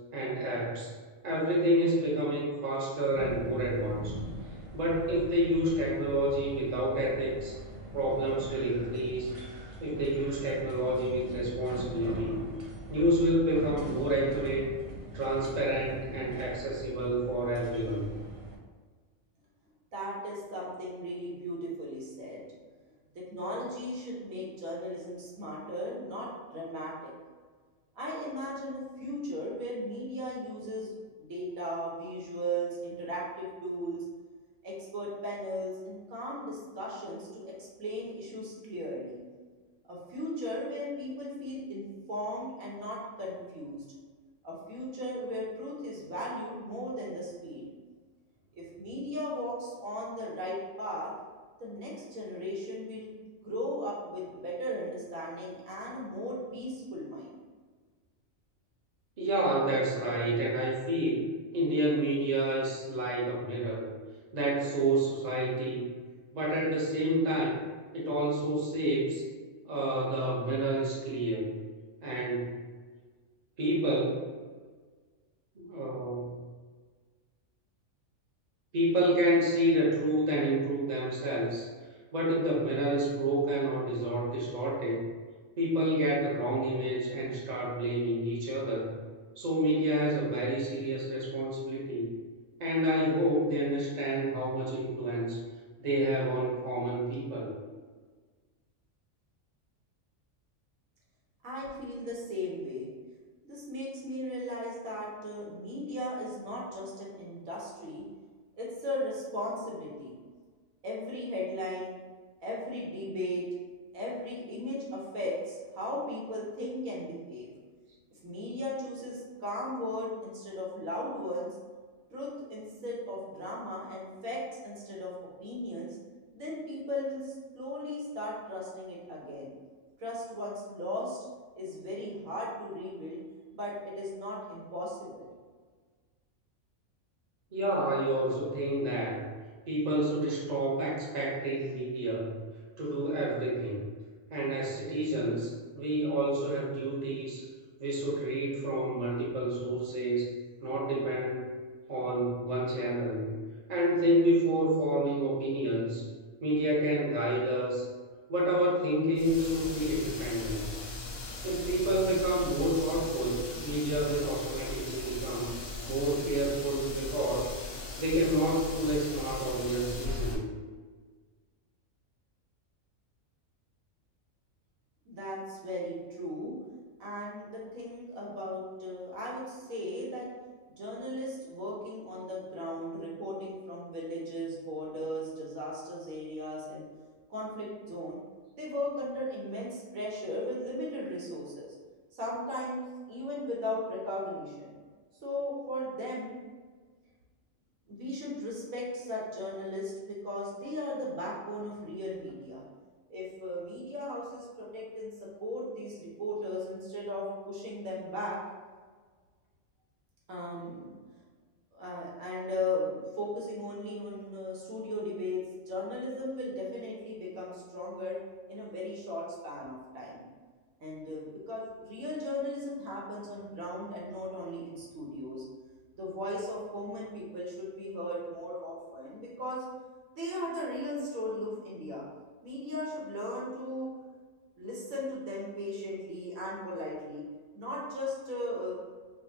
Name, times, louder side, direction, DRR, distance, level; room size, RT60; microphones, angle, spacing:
voice 1, 0.1-0.9 1.2-4.2 4.7-7.6 7.9-9.3 9.8-12.4 12.9-14.7 15.1-18.1 59.2-63.9 64.3-65.9 66.3-67.6 67.9-69.2 69.6-71.5 72.0-72.6 73.6-74.2 75.6-76.4 78.7-81.7 82.1-85.1 85.6-88.9 89.4-92.1 92.6-95.4 95.8-97.5 137.5-139.3 139.6-142.3 142.8-143.8 144.3-147.5 147.8-150.3 150.6-151.5 151.9-153.3 153.7-156.1 156.4-157.9 158.3-160.6 161.4-165.5 165.9-167.5 168.0-170.5, right 1 dB, 35° right, -4 dB, 0.8 m, -29 dB
sound 1, 3.1-18.6, right 1 dB, 60° right, 0.3 m, -42 dB
voice 2, 19.9-22.4 23.1-27.1 28.0-30.9 31.2-34.0 34.6-39.2 39.9-43.8 44.4-47.7 48.5-51.1 51.6-53.1 53.4-57.4 101.4-102.9 103.4-108.0 108.6-110.2 110.8-111.9 112.4-113.5 113.9-117.5 118.1-121.5 122.1-126.0 126.3-129.5 130.0-131.2 131.5-133.2 133.5-135.3 175.0-176.5 177.0-180.3 180.7-186.8 187.3-188.2 188.5-191.7 192.1-192.8 193.1-194.7 195.2-196.3 197.9-202.6 203.1-208.4 210.3-211.0 211.7-218.2 218.5-220.2 220.8-225.4 225.9-229.6 230.1-232.0 232.4-233.9 234.6-237.2 237.5-238.7, left 1 dB, 90° right, -4 dB, 1.5 m, -37 dB
sound 2, 159.2-170.3, left 3 dB, 90° left, 1.2 m, -39 dB
5.1 x 2.2 x 2.8 m, 1.5 s
omnidirectional pair, 1.4 m